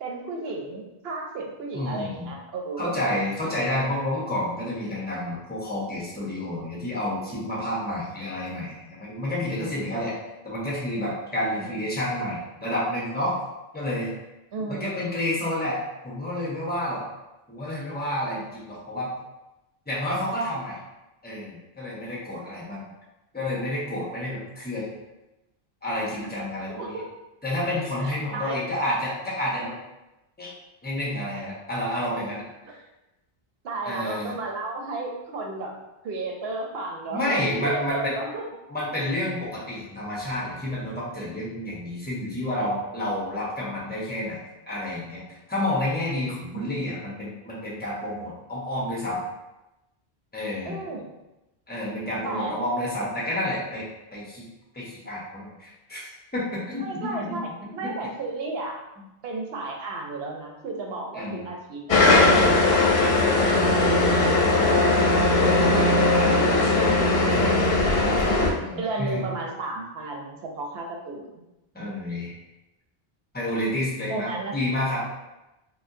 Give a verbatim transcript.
เป็นผู้หญิงพากย์เสียงผู้หญิงอะไรอืมอย่างเงี้ยเออเข้าใจเข้าใจได้เพราะเพราะเมื่อก่อนมันก็จะมีดังๆแบบพวกคอเกตสตูดิโอเนี่ยที่เอาคลิปมาพากย์ใหม่หรืออะไรใหม่มันมันก็มีลิขสิทธิ์เหมือนกันแหละแต่มันก็คือแบบการรีครีเอชันใหม่ระดับหนึ่งเนาะก็เลยอืมันก็เป็นเกรมย์โซนแหละผมก็เลยไม่ว่าหรอกผมก็เลยไม่ว่าอะไรจริงหรอกเพราะว่าอย่างน้อยเขาก็ทำใหม่เออก็เลยไม่ได้โกรธอะไรมากก็เลยไม่ได้โกรธไม่ได้แบบเคืองอะไรจริงจังอะไรพวกนี้แต่ถ้าเป็นคอนเทนต์ของตัวเองก็อาจจะก็อาจจะแบบเอ๊ะนิดนึงอะไรอะอะไรอารมณ์อย่างนั้น ตายเอแล้วเราจะมาอเล่าให้คนแบบครีเอเตอร์ฟังแล้วไม่ให้มันมันเป็นมันเป็นเรื่องปกติธรรมชาติที่มันจะต้องเกิดเรื่องอย่างนี้ขึ้นที่ว่าเราเรารับกับมันได้แค่ไหนอะไรอย่างเงี้ยถ้ามองในแง่ดีของบุลลี่อ่ะมันเป็นมันเป็นการโปรโมทอ้อมๆด้วยซ้ำเอออืมเออเป็นการโปรโมทอ้อมๆด้วยซ้ำแต่ก็นั่นแหละไปไปคิดไปคิดอ่านมันใช่ใช่ใช่ไม่แต่คือลี่อ่ะเป็นสายอ่านอยู่แล้วนะคือจะบอกเอว่าทุกอาอทิตย์อ่ะลี่จะต้องอ่านคอมเมนต์ของคนที่เขาแบบเดือนหนึ่งประมาณสามพันเฉพาะค่าการ์ตูนเออ priorities เลยมากดังนั้นนะดีมากครับ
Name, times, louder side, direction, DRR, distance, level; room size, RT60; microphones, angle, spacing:
voice 1, 0.0-2.9 11.5-11.8 14.5-15.5 26.8-27.1 28.0-28.6 32.7-32.8 33.6-35.7 36.0-38.5 46.5-46.8 50.6-51.1 52.2-52.6 56.8-58.8 59.2-62.0 62.3-64.9 65.2-67.0 68.7-71.3 74.1-74.6, right 3 dB, 75° right, 1 dB, 0.8 m, -33 dB
voice 2, 1.7-2.3 2.8-10.1 10.4-13.4 13.7-14.1 14.7-17.0 17.5-19.1 19.9-20.8 21.2-22.9 23.3-25.0 25.8-27.0 27.4-29.7 30.4-30.5 30.8-32.4 32.7-32.8 33.8-34.3 37.1-38.2 38.7-45.2 45.5-49.2 50.3-50.8 51.7-54.5 54.7-56.0 56.3-57.4 57.8-57.9 61.1-61.5 67.3-68.1 68.6-69.2 71.7-72.4 73.3-75.0, left 1 dB, 10° left, -6 dB, 0.8 m, -29 dB
sound 1, 61.9-68.5, left 2 dB, 70° left, 0.8 m, -19 dB
4.2 x 2.2 x 2.7 m, 0.98 s
omnidirectional pair, 1.0 m